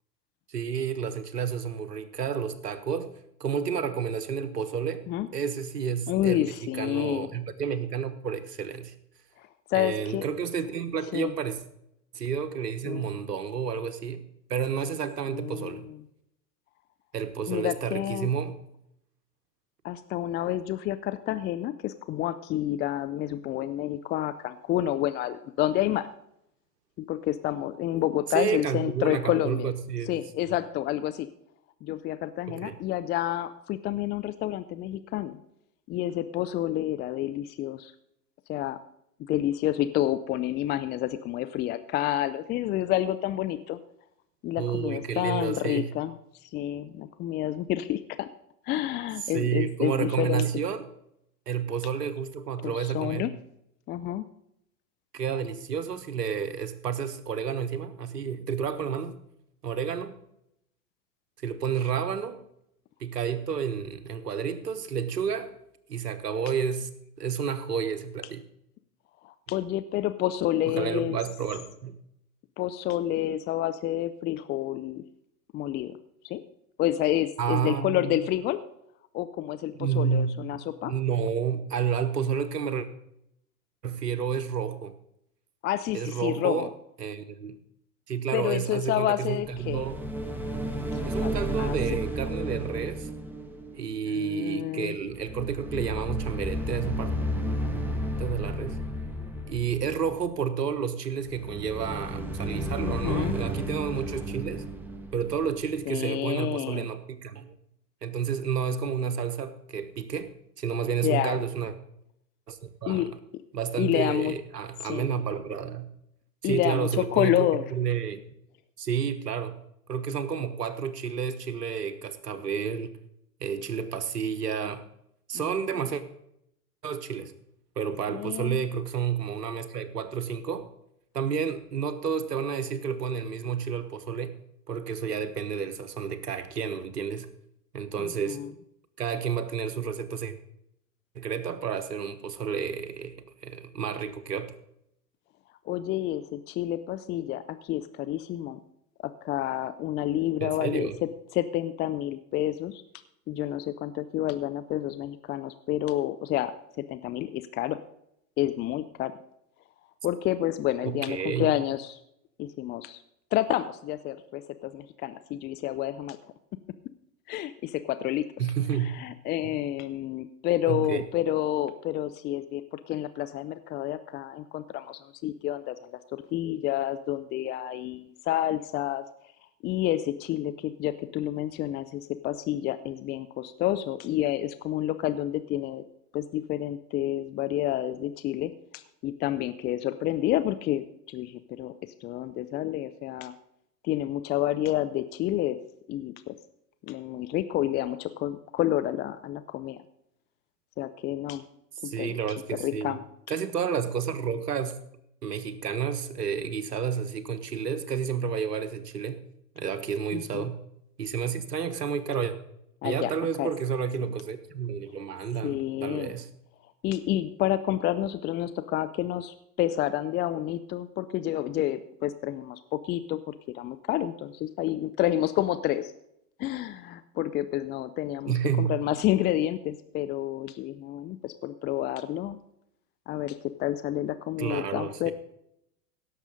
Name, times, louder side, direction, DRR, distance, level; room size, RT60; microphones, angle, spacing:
voice 1, 0.5-3.1 3.4-5.1 5.3-8.9 9.7-11.6 12.1-14.2 14.5-15.9 17.1-18.5 28.3-30.1 32.5-32.8 44.6-45.9 49.3-50.9 51.5-53.3 55.1-59.1 59.6-60.2 61.4-62.4 63.0-65.5 65.9-66.9 67.2-68.4 70.8-72.0 77.4-78.2 79.7-80.4 80.8-82.9 83.8-84.9 85.9-86.7 87.0-87.6 88.1-90.0 91.0-93.1 93.7-97.2 98.2-98.8 99.5-104.7 105.1-107.5 108.0-111.7 112.5-113.1 113.5-115.9 116.4-118.2 118.8-119.6 119.9-123.0 123.4-124.8 125.3-126.0 126.8-127.3 127.8-130.7 131.1-134.3 134.7-137.3 137.7-138.4 139.0-140.3 141.1-143.2 143.4-144.5 150.4-151.0 160.8-161.5 168.4-168.9 169.4-169.6 170.7-171.0 201.8-203.0 203.3-204.8 205.2-209.2 209.5-210.6 211.0-212.3 212.8-216.3 228.3-228.7 234.4-235.1, right 7 dB, 85° right, 11 dB, 1.4 m, -30 dB
voice 2, 6.1-7.3 9.4-10.3 11.1-11.3 12.9-13.1 15.3-16.0 17.5-18.3 19.8-26.1 27.0-29.7 30.1-31.3 31.8-35.4 35.9-37.9 38.5-38.8 39.2-43.8 44.4-46.2 46.4-48.3 48.7-50.5 52.6-53.3 53.9-54.2 69.2-71.2 72.6-75.0 75.5-76.0 76.2-76.4 76.8-78.6 79.1-80.9 85.6-86.7 88.3-89.9 90.9-91.8 94.1-95.0 102.8-103.3 105.9-106.9 111.0-111.4 112.9-113.4 113.8-114.3 114.8-115.1 116.4-117.6 125.3-125.5 128.1-128.6 138.0-138.5 145.7-148.6 149.0-152.8 153.3-157.8 158.4-159.1 160.0-162.0 162.4-163.0 163.3-166.2 167.3-168.4 168.8-176.0 176.3-179.0 179.6-185.8 186.1-191.7 192.0-193.3 193.8-195.6 195.9-196.4 196.9-199.8 200.8-201.4 201.8-202.1 202.6-203.0 210.1-210.5 212.8-213.1 213.4-213.5 215.4-216.1 216.8-225.9 226.4-232.4 233.1-235.1, left 13 dB, 25° left, 13 dB, 0.4 m, -29 dB
sound 1, 89.4-94.8 95.0-100.3 101.2-106.1, equal, 5° right, 1.7 m, -33 dB
17.0 x 7.2 x 5.2 m, 0.76 s
hypercardioid pair, 95°, 47 cm